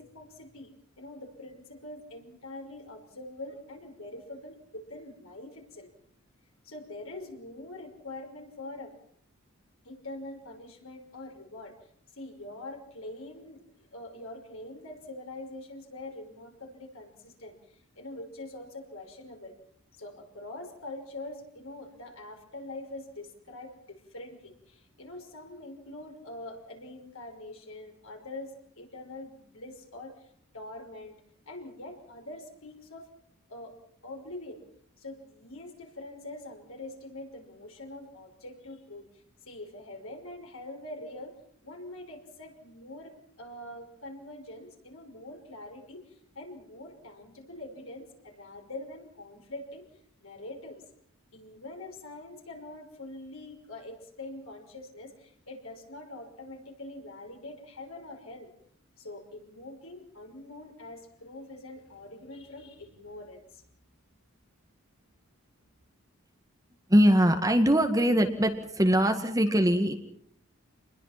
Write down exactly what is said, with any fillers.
reciprocity. You know, the principle is entirely observable and verifiable within life itself. So there is no requirement for a eternal punishment or reward. See, your claim, uh, your claim that civilizations were remarkably consistent, you know, which is also questionable. So across cultures, you know, the afterlife is described differently. You know, some include uh, reincarnation, others eternal bliss or torment, and yet others speaks of uh, oblivion. So these differences underestimate the notion of objective truth. See, if heaven and hell were real, one might accept more uh, convergence, you know, more clarity and more tangible evidence rather than conflicting narratives. Even if science cannot fully uh, explain consciousness, it does not automatically validate heaven or hell. So, invoking unknown as proof is an argument from ignorance. Yeah, I do agree that, but philosophically,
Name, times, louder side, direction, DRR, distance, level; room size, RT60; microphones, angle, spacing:
voice 1, 0.0-5.9 6.6-8.9 9.8-11.7 12.1-19.5 19.9-31.2 31.5-33.1 33.5-33.8 34.0-34.6 35.0-39.1 39.5-41.3 41.6-49.8 50.2-50.8 51.3-58.5 59.0-63.6, left 2 dB, 75° left, 3 dB, 5.8 m, -44 dB
voice 2, 66.9-69.9, equal, 15° right, 5 dB, 2.0 m, -22 dB
27.5 x 21.0 x 6.0 m, 0.64 s
head